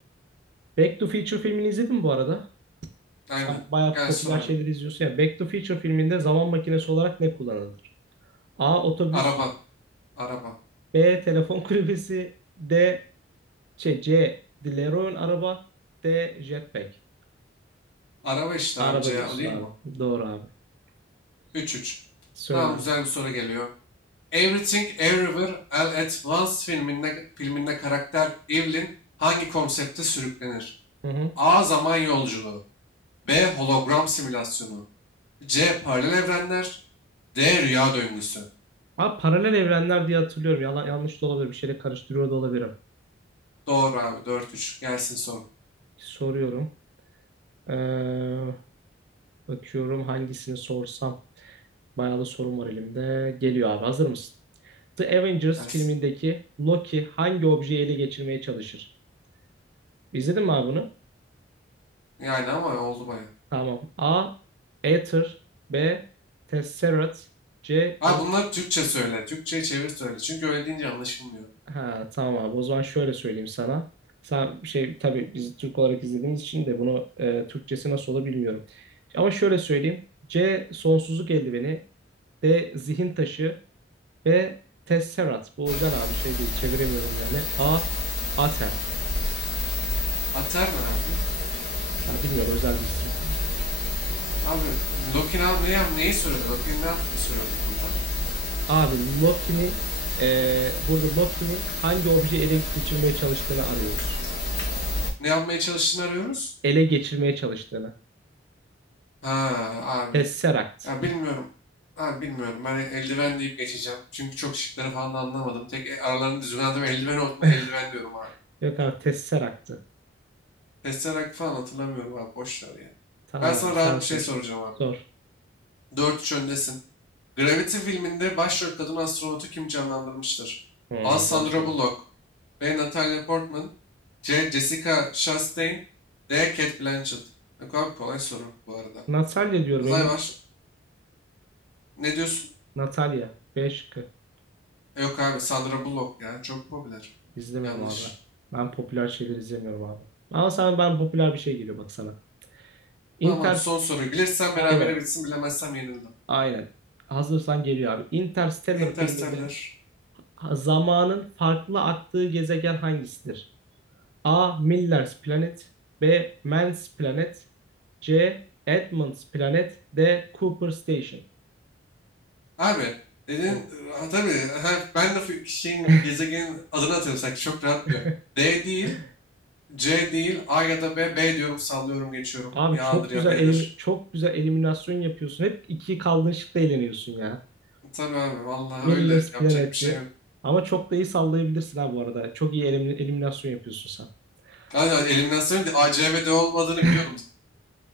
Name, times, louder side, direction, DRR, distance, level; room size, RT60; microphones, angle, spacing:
voice 1, 0.8-2.5 3.5-7.7 8.6-9.2 10.9-12.3 12.6-13.0 13.8-14.3 14.6-15.6 16.0-16.9 18.8-20.5 22.4-22.8 31.0-31.4 39.0-42.7 46.0-46.7 47.7-48.6 49.5-51.1 51.4-51.5 52.0-54.3 55.0-58.8 60.1-60.9 63.5-64.3 64.8-65.3 65.7-66.0 66.5-67.2 67.6-68.2 71.7-73.9 74.3-78.6 79.1-80.0 80.3-81.8 82.4-83.6 84.2-84.5 84.9-87.9 88.4-88.8 92.1-93.0 98.7-99.8 100.2-104.2 106.6-107.9 110.1-110.9 117.4-117.7 118.6-119.8 123.3-124.2 124.8-125.0 130.9-131.7 139.1-140.1 142.8-143.3 143.6-144.0 147.4-148.1 148.5-150.0 150.3-152.1 153.2-153.6 154.6-154.9 156.3-156.6 157.1-159.5 160.4-163.4 164.2-165.5 166.0-167.3 168.0-168.4 168.7-171.2 173.5-173.6 175.8-176.1 177.9-178.1 178.8-179.0 182.5-187.4 188.8-190.0 190.4-194.1 196.8-197.0, right 3 dB, 65° right, 8 dB, 0.4 m, -25 dB
voice 2, 3.3-3.6 3.9-4.5 9.1-9.5 10.2-10.5 18.2-19.7 21.5-21.9 22.5-23.7 24.3-27.1 27.4-28.9 29.2-30.7 31.4-32.6 33.3-34.8 35.5-36.7 37.3-38.4 43.7-45.4 55.6-55.7 62.2-63.3 68.0-71.5 90.3-91.2 94.4-97.9 105.2-106.5 109.2-110.2 110.9-111.5 112.0-118.3 120.8-122.9 123.4-124.7 125.9-126.8 127.4-130.5 131.0-131.9 132.6-133.7 134.2-135.8 136.3-137.2 137.7-139.0 139.8-140.3 142.0-142.4 145.0-147.0 147.6-148.1 153.2-156.0 158.8-159.7 172.6-172.9 173.3-178.0 178.4-178.9 179.7-183.5 187.9-189.2 189.7-190.0 194.7-197.2, left 2 dB, 85° left, -2 dB, 1.1 m, -26 dB
sound 1, 85.7-105.1, left 2 dB, 60° left, 0.7 m, -28 dB
3.6 x 2.8 x 2.2 m, 0.34 s
head